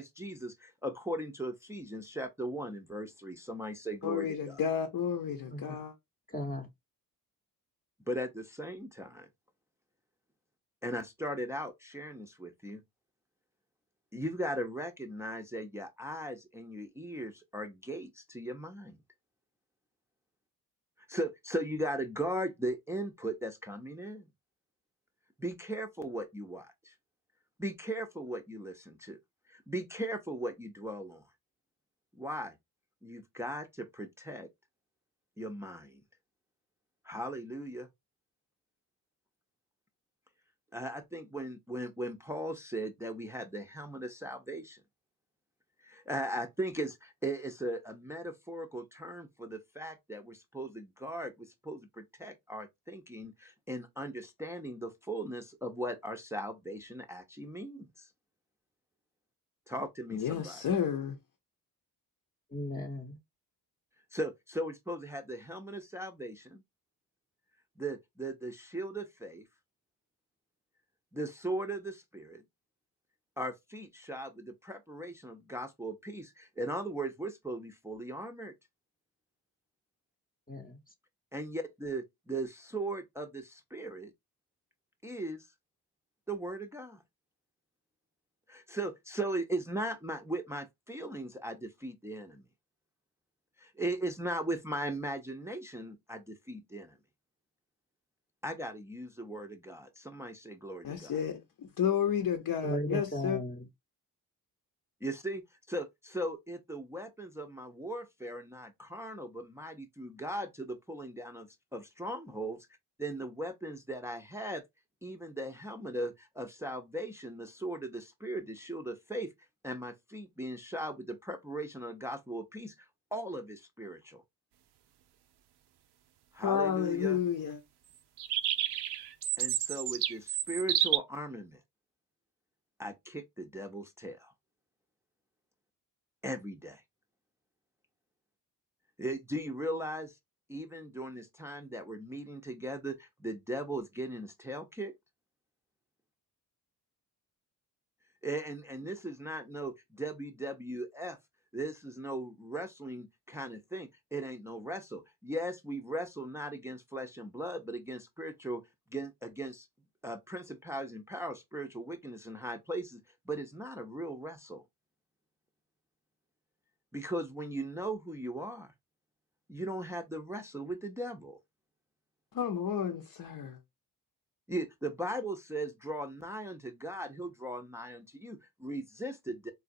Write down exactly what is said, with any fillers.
Jesus, according to Ephesians chapter one and verse three. Somebody say glory, glory to God. God. Glory to God. God. But at the same time, and I started out sharing this with you, you've got to recognize that your eyes and your ears are gates to your mind. So, so you got to guard the input that's coming in. Be careful what you watch. Be careful what you listen to. Be careful what you dwell on. Why? You've got to protect your mind. Hallelujah. I think when, when, when Paul said that we have the helmet of salvation, I think it's, it's a, a metaphorical term for the fact that we're supposed to guard, we're supposed to protect our thinking and understanding the fullness of what our salvation actually means. Talk to me, somebody. Yes, sir. Amen. So, so we're supposed to have the helmet of salvation, the, the, the shield of faith, the sword of the Spirit, our feet shod with the preparation of the gospel of peace. In other words, we're supposed to be fully armored. Yes. And yet the, the sword of the Spirit is the word of God. So, so it's not my, with my feelings I defeat the enemy. It's not with my imagination I defeat the enemy. I got to use the word of God. Somebody say glory That's to God. That's it. Glory to God. Glory yes, to God. Sir. You see, so so if the weapons of my warfare are not carnal, but mighty through God to the pulling down of, of strongholds, then the weapons that I have, even the helmet of, of salvation, the sword of the Spirit, the shield of faith, and my feet being shod with the preparation of the gospel of peace, all of it spiritual. Hallelujah. Hallelujah. And so with this spiritual armament, I kick the devil's tail every day. Do you realize even during this time that we're meeting together, the devil is getting his tail kicked? And, and this is not no W W F. This is no wrestling kind of thing. It ain't no wrestle. Yes, we wrestle not against flesh and blood, but against spiritual, against uh, principalities and powers, spiritual wickedness in high places. But it's not a real wrestle. Because when you know who you are, you don't have to wrestle with the devil. Come on, sir. Yeah, the Bible says, draw nigh unto God, he'll draw nigh unto you. Resist the devil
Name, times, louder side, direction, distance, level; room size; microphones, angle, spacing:
voice 1, 0.0-4.6 8.1-9.3 10.8-12.8 14.1-19.0 21.1-24.3 25.4-26.9 27.6-29.2 29.5-31.2 32.2-32.5 33.0-34.5 35.4-36.0 37.0-37.9 40.7-44.8 45.8-58.1 59.7-60.6 64.1-66.6 67.8-69.5 71.1-72.4 73.4-78.5 81.3-84.1 85.0-85.5 86.3-87.0 88.5-92.4 93.6-97.0 98.4-101.1 105.0-105.4 105.7-112.7 113.0-114.6 115.0-119.3 119.6-122.7 123.1-124.2 126.3-127.2 129.4-131.6 132.8-134.3 136.2-136.8 139.0-140.1 140.5-144.9 148.2-151.2 151.5-158.6 158.9-159.7 160.0-163.0 163.3-164.6 166.9-168.7 169.5-171.4 174.5-179.5, right 1 dB, 5° right, 0.5 m, -38 dB
voice 2, 4.0-5.9 60.1-61.1 100.8-103.4 126.4-127.6 172.3-173.6, left 8 dB, 65° left, 0.8 m, -31 dB
voice 3, 5.4-5.8 6.3-6.7 62.5-63.2 80.5-80.8 102.6-103.7, left 1 dB, 20° left, 0.8 m, -36 dB
sound 1, 128.2-131.0, right 11 dB, 80° right, 0.5 m, -30 dB
3.8 x 2.4 x 2.6 m
cardioid pair, 70°, 40 cm